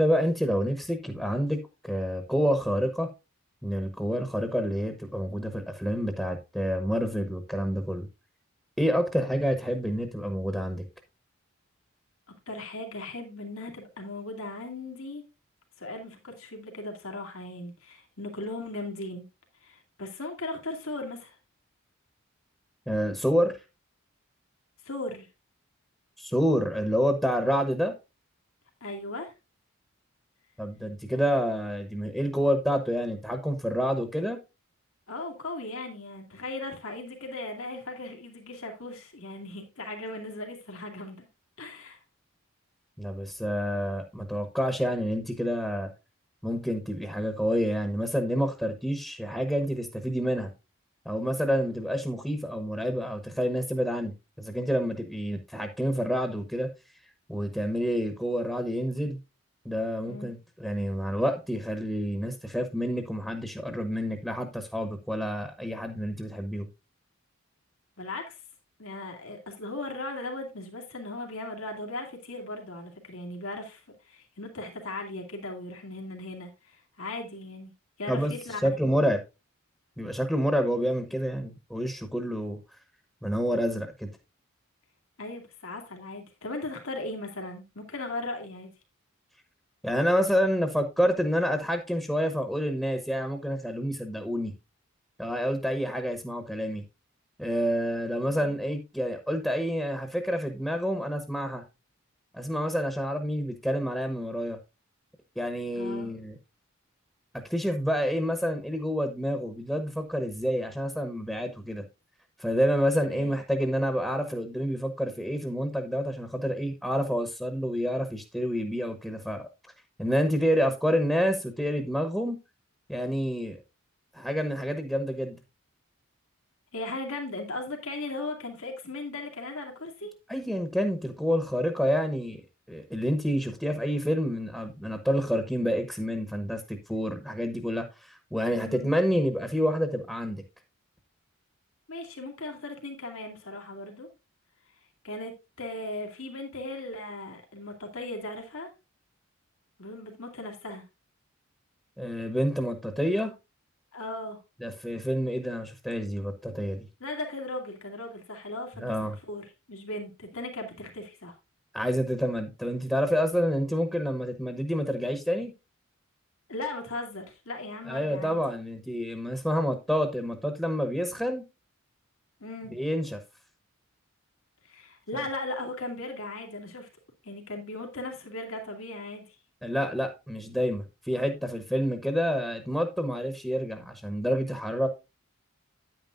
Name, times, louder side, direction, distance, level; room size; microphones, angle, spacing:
voice 1, 0.0-3.1 3.6-8.1 8.8-10.8 22.9-23.6 26.2-27.9 30.6-34.4 43.0-45.9 46.4-50.5 51.0-56.7 57.3-59.2 59.6-66.7 78.1-78.3 78.6-79.2 80.0-82.6 83.2-84.1 89.8-94.5 95.2-96.8 97.4-101.6 102.3-104.6 105.4-106.4 107.5-111.8 112.4-119.4 120.0-122.4 122.9-123.6 124.1-125.4 130.3-132.4 132.7-140.4 152.0-153.3 154.6-156.9 158.8-159.1 161.7-165.5 167.9-171.4 172.7-173.2 175.1-175.2 179.6-184.9, equal, ahead, 1.0 m, -28 dB
voice 2, 12.5-15.2 15.8-19.2 19.6-21.4 24.8-25.3 28.8-29.3 35.1-41.3 41.6-42.0 60.0-60.3 68.0-68.4 68.8-77.7 78.0-78.6 85.2-88.7 105.7-106.1 113.1-113.4 126.7-130.1 138.5-138.9 141.9-144.1 145.0-145.3 145.6-148.7 149.8-150.8 153.9-154.4 157.0-159.0 159.2-161.4 166.5-168.4 172.4-172.7 174.6-176.9 177.2-179.4, left 2 dB, 85° left, 2.3 m, -37 dB
9.6 x 9.3 x 2.6 m
head